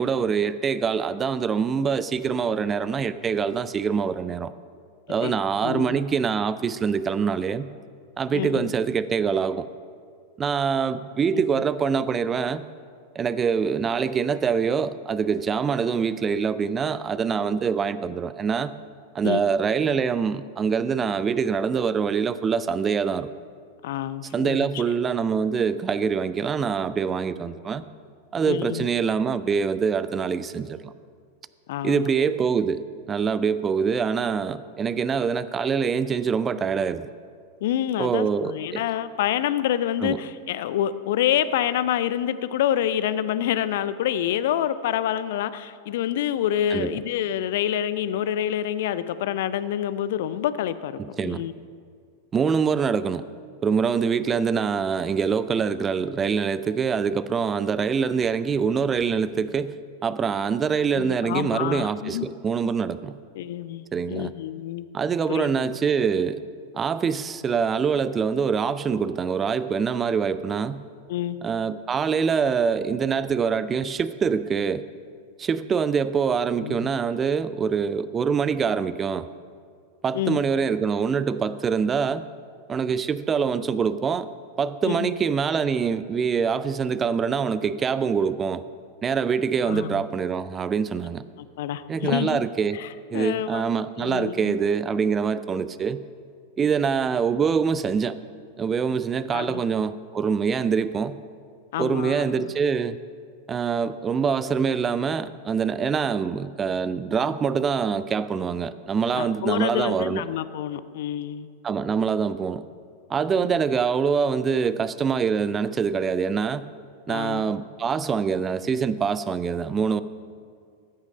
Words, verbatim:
கூட ஒரு எட்டே கால் அதான் வந்து ரொம்ப சீக்கிரமா வர நேரம்னா, எட்டே கால் தான் சீக்கிரமா வர நேரம். அதாவது நான் ஆறு மணிக்கு நான் ஆஃபீஸ்லேருந்து கிளம்புனாலே, நான் வீட்டுக்கு ம். வந்து சேர்றதுக்கு எட்டே கால் ஆகும். நான் வீட்டுக்கு வர்றப்ப என்ன பண்ணிருவேன், எனக்கு நாளைக்கு என்ன தேவையோ, அதுக்கு ஜாமான் எதுவும் வீட்ல இல்ல அப்டின்னா, அத நான் வந்து வாங்கிட்டு வந்துருவேன். ஏன்னா, அந்த ம். ரயில் நிலையம் அங்கருந்து நான் வீட்டுக்கு நடந்து வர்ற வழியில ஃபுல்லா சந்தையா தான் இருக்கும். ஆ. சந்தையில ஃபுல்லா நம்ம வந்து காய்கறி வாங்கிக்கலாம். நான் அப்டியே வாங்கிட்டு வந்துருவேன். அது ம். பிரச்சனையே இல்லாம அப்டியே வந்து அடுத்த நாளைக்கு செஞ்சிரலாம். ஆ. இது இப்டியே போகுது. நல்லா அப்டியே போகுது. ஆனா, எனக்கு என்ன ஆகுதுன்னா, காலையில எந்திச்சு எந்திச்சு ரொம்ப டயர்ட் ஆயிருது. ம். இப்போ அதான் சொல்றேன். எ ஏன்னா பயணம்ன்றது வந்து ஆமா. எ ஒ ஒரே பயணமா இருந்துட்டு கூட ஒரு இரண்டு மணி நேரம்னாலும் கூட ஏதோ ஒரு பரவால்லங்கலாம். இது வந்து ஒரு கண்டிப்பா. இது ரயில் இறங்கி, இன்னொரு ரயில் இறங்கி, அதுக்கப்புறம் நடந்துங்கும்போது ரொம்ப களைப்பா இருக்கும். நிச்சயமா. ம். மூணு முற நடக்கணும். ஒரு முறை வந்து வீட்லருந்து நான் இங்க லோக்கல்ல இருக்கிற ரயில் நிலையத்துக்கு, அதுக்கப்புறம் அந்த ரயில்லருந்து இறங்கி இன்னொரு ரயில் நிலையத்துக்கு, அப்புறம் அந்த ரயில்லருந்து இறங்கி ஆமா. மறுபடியும் ஆஃபீஸ்க்கு மூணு முற நடக்கணும். ம். சரிங்களா? ம். அதுக்கப்புறம் புரியுது. என்னாச்சு, ஆஃபீஸ்ல அலுவலகத்துல வந்து ஒரு ஆப்ஷன் குடுத்தாங்க. ஒரு வாய்ப்பு. என்ன மாரி வாய்ப்புன்னா, அ ம். காலையில இந்த நேரத்துக்கு வராட்டியும் ஷிஃப்ட் இருக்கு. ஷிஃப்ட் வந்து எப்போ ஆரம்பிக்கும்னா வந்து ஒரு 1 மணிக்கு ஆரம்பிக்கும். பத்து மணி ம். வரையும் இருக்கணும். ஒன்று டூ பத்து இருந்தா, உனக்கு ஷிஃப்ட் அலோவன்ஸும் குடுப்போம். பத்து ம். மணிக்கு மேல நீ வி ஆஃபீஸ்லருந்து கிளம்புறன்னா, உனக்கு கேப்பும் குடுப்போம். நேரா வீட்டுக்கே வந்து ஆ. டிராப் பண்ணிருவோம் அப்டின்னு சொன்னாங்க. அப்பாடா! எனக்கு நல்லா இருக்கே! இது ஆமா. ஆமா நல்லா இருக்கே இது அப்டிங்கிற மாரி தோணுச்சு. இத நான் உபயோகமும் செஞ்சேன். உபயோகமும் செஞ்சேன். காலைல கொஞ்சம் பொறுமையா எந்திரிப்போம். ஆமா. பொறுமையா எந்திரிச்சு, அ ரொம்ப அவசரமே இல்லாம அந்த நே ஏன்னா க டிராப் மட்டும் தான் கேப் பண்ணுவாங்க. நம்மளா அ வந்து நம்மளா போறது தான் வந்து வரணும். நம்ம போணும். ம். ஆமா. நம்மளா தான் போணும். அது வந்து எனக்கு அவ்வளவா வந்து கஷ்டமா இ நெனச்சது கிடையாது. ஏன்னா, ஆ. நான் பாஸ் வாங்கியிருந்தேன். சீசன் பாஸ் வாங்கியிருந்தேன். மூணு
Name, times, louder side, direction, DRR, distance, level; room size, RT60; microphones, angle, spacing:
voice 1, 0.0-4.5 5.1-7.7 8.2-9.7 10.4-12.6 13.2-18.7 19.1-23.3 24.3-27.8 28.3-30.9 31.8-37.1 38.0-38.9 40.0-40.2 46.7-47.0 51.0-51.4 52.3-53.2 53.6-59.7 60.0-63.2 63.9-64.3 64.9-66.4 66.7-70.8 71.4-74.8 75.4-79.3 80.0-82.2 82.7-84.3 84.6-88.6 89.0-91.2 91.9-92.8 93.1-96.0 96.6-98.2 98.6-101.2 101.8-103.0 103.5-110.2 111.6-112.6 113.1-116.7 117.1-120.0, right 6 dB, 20° right, 15 dB, 0.3 m, -24 dB
voice 2, 5.2-6.0 8.3-8.7 11.3-11.4 19.2-19.5 23.8-24.8 28.5-28.9 31.7-32.1 37.6-51.5 61.0-62.2 63.4-64.9 65.3-65.8 71.1-71.4 76.6-76.9 80.1-80.4 84.8-85.1 89.6-90.0 91.4-92.4 92.7-93.6 94.0-94.6 99.3-99.6 101.7-102.5 109.1-111.5 113.4-113.5 117.1-117.4, left 11 dB, 55° left, 14 dB, 0.4 m, -27 dB
14.5 x 6.3 x 5.2 m, 2.2 s
figure-of-eight pair, 90°, 0 cm